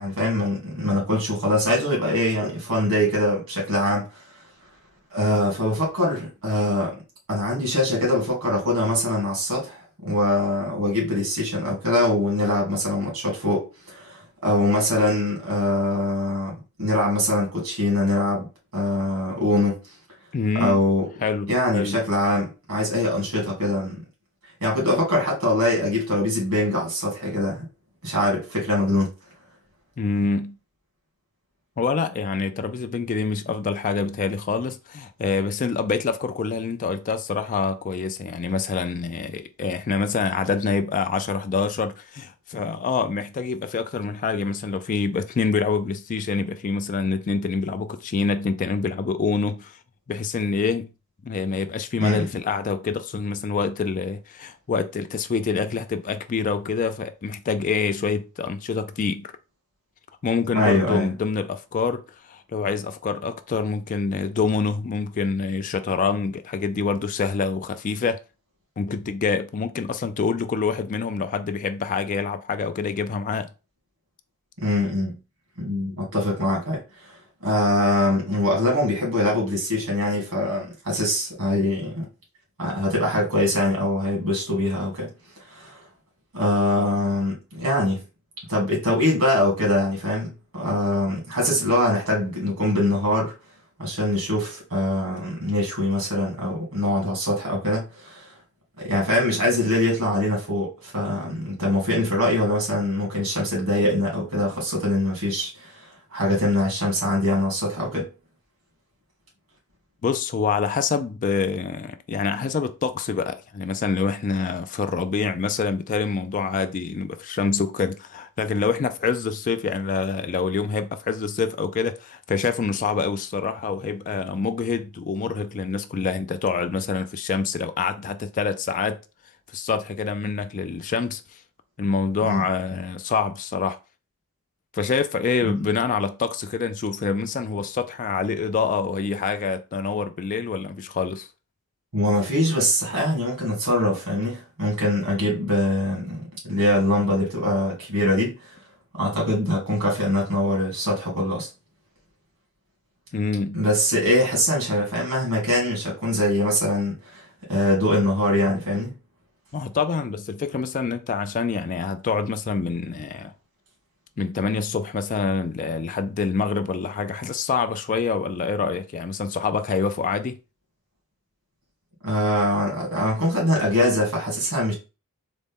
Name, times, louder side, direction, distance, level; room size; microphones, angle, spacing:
voice 1, 0.0-4.0 5.1-7.0 7.3-18.5 18.7-19.8 20.6-21.1 21.5-24.0 24.6-27.7 28.0-29.1 52.0-52.3 60.5-61.1 74.6-75.2 75.6-77.2 77.4-82.1 82.6-85.1 85.5-85.8 86.3-88.0 88.5-93.3 93.8-98.3 98.8-108.1 132.2-132.4 135.4-135.6 141.9-148.6 149.0-151.5 153.5-158.9 172.0-174.7, left 1 dB, 80° right, 2.0 m, -23 dB
voice 2, 20.3-20.8 21.2-22.0 30.0-30.5 31.8-49.8 50.1-50.9 51.2-59.3 60.2-68.2 68.8-73.5 110.0-129.0 129.5-131.4 131.8-133.8 134.7-141.3 153.1-153.6 159.5-163.3 164.2-170.4, left 5 dB, 35° left, 0.3 m, -26 dB
4.0 x 2.1 x 3.5 m
head